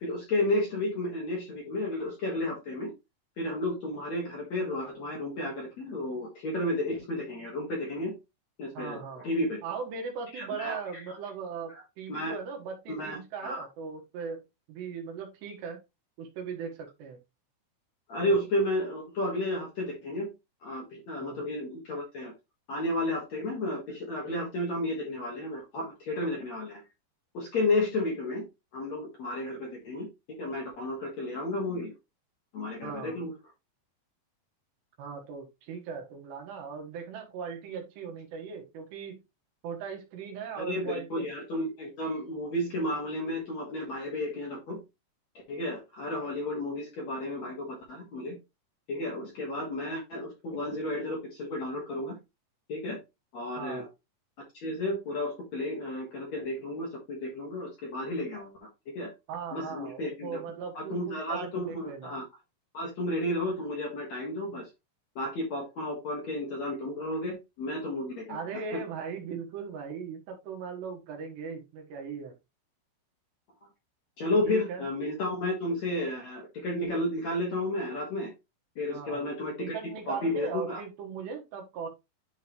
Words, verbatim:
फिर उसके next week में नेक्स्ट वीक में उसके अगले हफ्ते में फिर हम लोग तुम्हारे घर पे तुम्हारे रूम पे आकर के वो थिएटर में इसमें देखेंगे, रूम पे देखेंगे टीवी पे। आओ मेरे पास भी बड़ा मतलब टीवी है ना बत्तीस इंच का है, तो उस पे भी मतलब ठीक है, उस पे भी देख सकते हैं। अरे उस पे मैं तो अगले हफ्ते देखेंगे, मतलब ये क्या बोलते हैं आने वाले हफ्ते में, अगले हफ्ते में तो हम ये देखने वाले हैं, थिएटर में देखने वाले हैं। उसके नेक्स्ट वीक में हम लोग तुम्हारे घर पे देखेंगे, ठीक है। मैं डाउनलोड करके ले आऊंगा मूवी, तुम्हारे घर पे देखेंगे। हाँ तो ठीक है, तुम लाना और देखना क्वालिटी अच्छी होनी चाहिए, क्योंकि छोटा स्क्रीन है। अरे बिल्कुल यार, तुम एकदम मूवीज के मामले में तुम अपने भाई पे यकीन रखो, ठीक है। हर हॉलीवुड मूवीज के बारे में भाई को पता है मुझे, ठीक है। उसके बाद मैं उसको one zero eight zero pixel पे डाउनलोड करूंगा, ठीक है, और हाँ। अच्छे से पूरा उसको प्ले करके देख लूंगा, सब कुछ देख लूंगा, उसके बाद ही लेके आऊंगा, ठीक है। हाँ, बस हाँ, मुझ पे यकीन रखो। मतलब अब तुम ज्यादा तुम हाँ बस तुम रेडी रहो, तुम मुझे अपना टाइम दो बस। बाकी पॉपकॉर्न वॉपकॉर्न के इंतजाम तुम करोगे, मैं तो मूवी लेके अरे आऊंगा। भाई बिल्कुल भाई, ये सब तो मान लो करेंगे, इसमें क्या ही है। चलो फिर ठीक है। अ, मिलता हूँ मैं तुमसे, अ, टिकट निकाल निकाल लेता हूँ मैं रात में, फिर उसके बाद हाँ मैं तुम्हें टिकट टिकट की निकाल कॉपी के भेज और दूंगा। फिर तुम मुझे तब कॉल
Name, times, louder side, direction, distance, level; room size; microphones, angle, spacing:
voice 1, 0.0-2.9 3.4-8.1 8.6-9.6 10.3-11.2 12.1-12.3 12.9-13.6 18.1-20.3 20.6-22.3 22.7-26.8 27.3-28.5 28.7-30.1 30.4-31.9 32.5-33.3 40.6-44.8 45.5-48.4 48.9-52.2 52.7-53.0 53.3-53.8 54.5-58.5 59.0-59.1 59.5-60.4 60.7-62.2 62.7-64.7 65.2-68.4 68.7-68.8 74.2-78.3 78.8-79.8 80.1-80.8, left 1 dB, 60° left, 1.9 m, -32 dB
voice 2, 8.7-9.2 9.6-14.4 14.7-15.8 16.2-17.2 18.2-18.4 21.2-21.4 32.8-33.2 35.0-39.2 39.6-41.3 53.6-53.9 59.3-62.1 68.3-72.4 74.5-74.8 78.9-79.2 79.6-81.9, right 6 dB, 75° right, 3.3 m, -38 dB
10.5 x 3.8 x 3.0 m
omnidirectional pair, 5.1 m